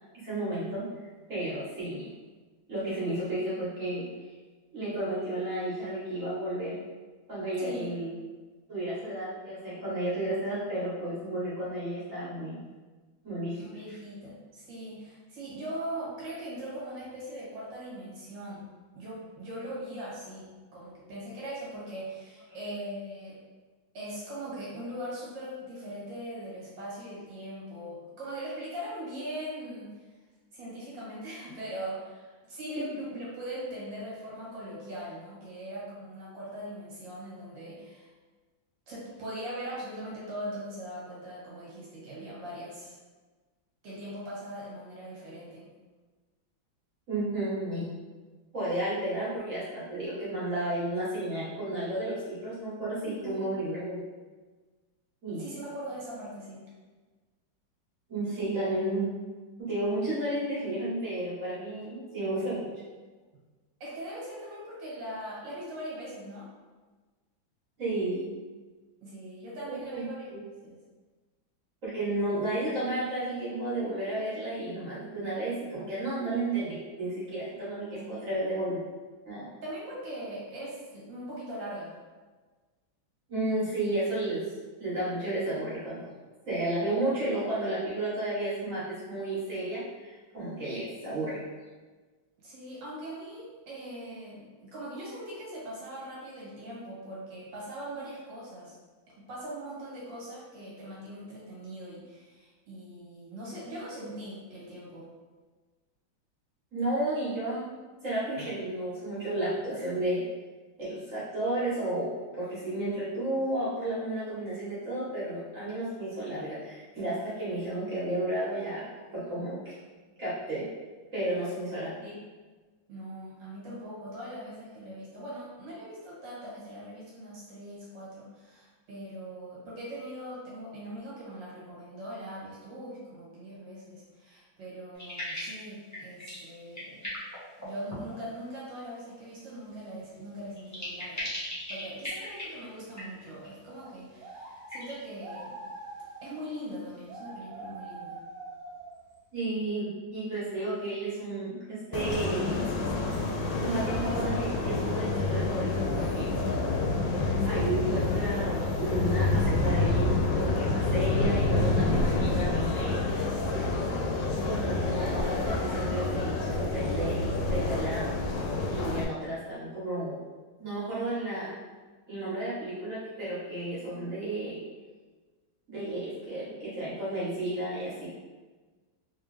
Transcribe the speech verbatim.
ese momento, pero sí, lo que se me hizo triste fue que le prometió a la hija de que iba a volver cuando ella, Sí, él tuviera su edad, o sea, cuando ella tuviera su edad, pero pues volvió cuando ella ya estaba muy, muy viejita. viejita. Sí, sí, yo creo que entró como una especie de cuarta dimensión. Yo, yo lo vi así, como que pensé que era eso, porque eh, es como que un lugar súper diferente del espacio y el tiempo. Como que lo explicaron bien científicamente, pero sí lo, lo- lo pude entender de forma coloquial, ¿no? Que era como una cuarta dimensión en donde se podía ver absolutamente todo, entonces se daba cuenta, como dijiste, que habían varias, que el tiempo pasa de manera diferente. Ujú, y puede alterar porque hasta te digo que manda ahí una señal con algo de los libros, no me acuerdo si tumba un Ujú. libro y Sí, sí me acuerdo de esa parte, sí. mm, sí, también, digo, muchos no le entendieron, pero para mí sí me gusta mucho. Es que debe ser también porque la, la he visto varias veces, ¿no? Sí, Sí, yo también la vi varias veces. porque no, nadie se toma ahorita el tiempo de volver a verla y nomás de una vez y como que no, no la entendí, ni siquiera se toman el tiempo otra vez de volver. Ah, También porque es un poquito larga. mm, sí, eso les, les da mucho desaburre cuando se alarga mucho y luego cuando la película todavía es más, es muy seria, como que les aburre. Sí, aunque a mí, eh, como que yo sentí que se pasaba rápido el tiempo porque pasaban varias cosas. Pasan un montón de cosas que te mantienen entretenido y, y no sé, yo no sentí el tiempo. No, ni yo. ¿Será porque no uso mucho la actuación de, de los actores o porque sí me entretuvo o por la, una combinación de todo? Pero a mí no se me hizo larga. Y hasta que me dijeron que había durado ya fue como que capté, pero no se me hizo larga. Sí. No, a mí tampoco. Todas las veces que la he visto, bueno, no la he visto tantas veces, la he visto unas tres, cuatro, pero porque he tenido, tengo un amigo que me la recomendó, la ha visto, uy, como que diez veces, pero sí, este, yo nunca, nunca, todas las veces que he visto, nunca la he, nunca la he sentido larga, porque quizá también porque me gusta mucho, es como que siento que es muy linda también, es una película muy linda. Y, y pues digo que él es un, este, Matthew McConaughey es uno de mis actores favoritos porque ahí muestra una faceta de él como que más seria y luego también explica, no sé, como otras partes de, de, de, de Galá y en otras también como, no me acuerdo de la, el nombre de la película, que- pero que son de, de gays que, que traen con el SIDA y así.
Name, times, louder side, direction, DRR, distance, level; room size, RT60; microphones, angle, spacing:
voice 1, 0.1-0.8 1.3-2.1 2.7-4.1 4.7-6.8 7.3-8.1 8.7-12.6 13.2-13.6 22.5-22.6 47.1-48.0 48.5-54.0 55.2-55.4 58.1-59.1 59.6-62.7 67.8-68.2 69.9-70.4 71.8-78.8 79.2-79.5 83.3-84.4 84.8-86.1 86.4-91.4 106.7-107.8 108.0-110.2 110.8-118.8 119.1-119.8 120.2-120.6 121.1-122.0 149.3-152.6 153.6-156.3 157.4-163.0 164.4-168.1 168.7-170.2 170.6-171.5 172.1-174.6 175.7-178.1, right 1 dB, 45° right, -9 dB, 1.4 m, -32 dB
voice 2, 7.6-7.9 13.6-18.7 18.9-23.4 23.9-29.9 30.5-38.1 38.9-43.0 43.8-45.7 53.2-53.4 55.4-56.6 63.8-66.5 69.0-70.8 78.1-78.3 79.4-81.9 92.4-98.8 99.3-105.1 122.0-122.2 122.9-137.1 137.6-141.3 141.7-145.5 146.2-148.2 161.9-162.4 167.4-167.7, right 1 dB, 70° right, -6 dB, 1.8 m, -41 dB
sound 1, 134.9-135.6 135.9-136.4 136.7-138.2 140.5-142.5 142.9-143.5 144.7-145.0, left 1 dB, 15° left, 0.6 m, -38 dB
sound 2, 142.7-142.8 143.2-143.3 143.8-144.9 145.2-146.3 147.1-149.0, right 2 dB, 90° right, 1.4 m, -43 dB
sound 3, 151.9-169.0, left 2 dB, 75° left, 1.2 m, -28 dB
3.4 x 3.0 x 3.1 m, 1.3 s
omnidirectional pair, 2.2 m